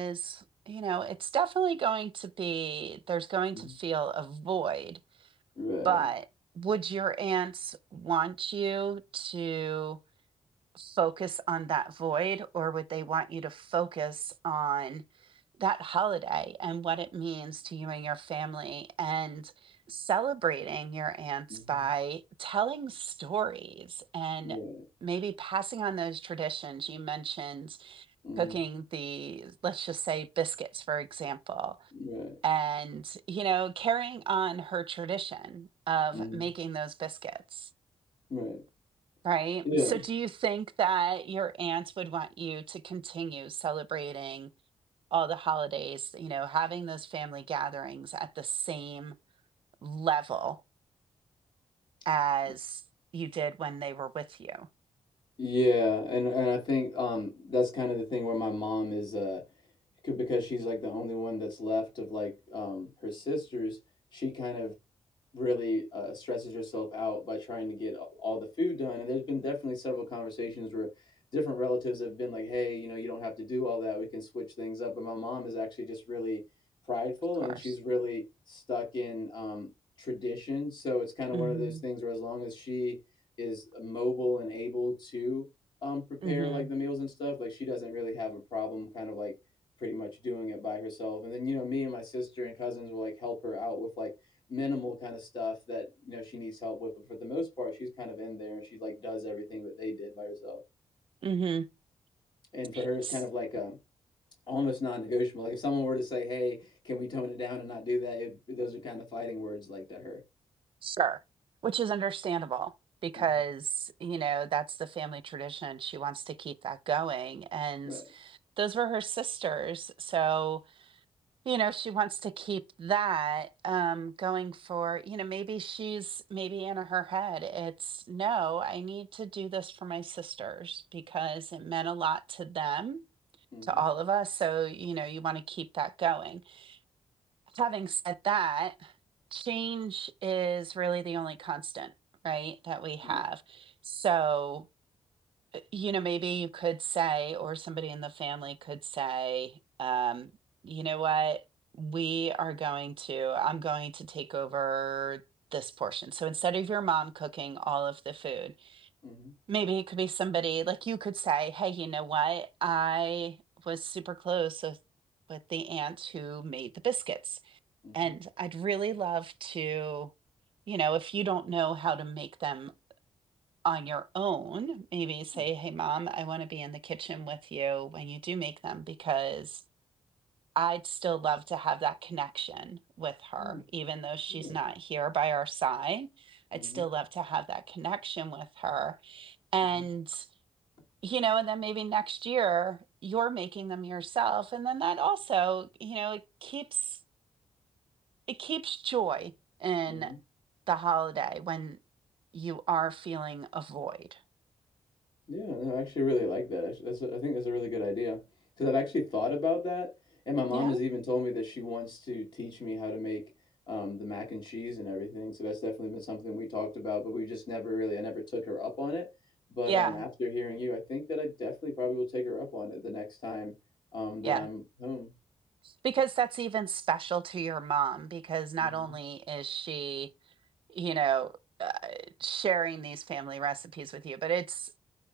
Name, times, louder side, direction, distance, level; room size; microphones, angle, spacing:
voice 1, 0.0-5.0 5.8-6.2 6.5-10.0 10.7-15.0 15.6-24.6 25.0-28.0 28.4-31.8 32.4-37.7 39.2-44.5 45.1-49.1 49.8-50.6 52.1-52.8 53.1-54.7 77.5-77.7 81.3-81.8 86.2-86.7 101.2-101.6 102.7-102.8 110.8-111.2 111.6-112.7 113.0-120.6 121.5-133.0 133.6-136.8 137.5-138.9 139.3-141.9 142.2-144.6 145.7-149.5 149.8-150.3 150.6-151.4 151.8-155.2 155.5-158.9 159.5-163.4 163.6-164.8 165.3-167.4 167.9-170.1 170.7-172.7 173.6-179.6 180.6-190.3 191.0-197.0 198.3-199.3 199.6-200.1 200.7-201.8 202.3-204.2 210.5-210.8 219.7-220.0 224.2-224.5 225.6-230.1 230.7-231.3 231.6-234.8, right 8 dB, 60° right, 0.6 m, -32 dB
voice 2, 5.6-6.0 21.5-21.8 24.4-24.8 28.2-28.6 31.9-32.4 36.1-36.5 38.3-38.6 39.6-40.0 55.4-59.4 60.0-63.8 64.1-64.7 65.3-70.9 71.3-76.4 76.9-79.7 80.0-83.0 83.4-85.5 85.8-89.3 89.8-94.1 94.5-100.6 102.5-103.8 104.5-110.2 113.2-113.3 117.8-118.0 133.5-133.8 143.0-143.2 159.0-159.3 167.8-168.0 175.3-175.5 183.4-183.6 184.3-184.6 186.5-186.8 199.9-200.2 205.3-208.2 208.6-209.9 210.3-213.2 213.7-219.1 219.5-223.5 223.9-225.1 228.6-228.9, left 2 dB, 50° left, 2.2 m, -34 dB
14.0 x 5.2 x 2.3 m
wide cardioid pair, 140°, 10 cm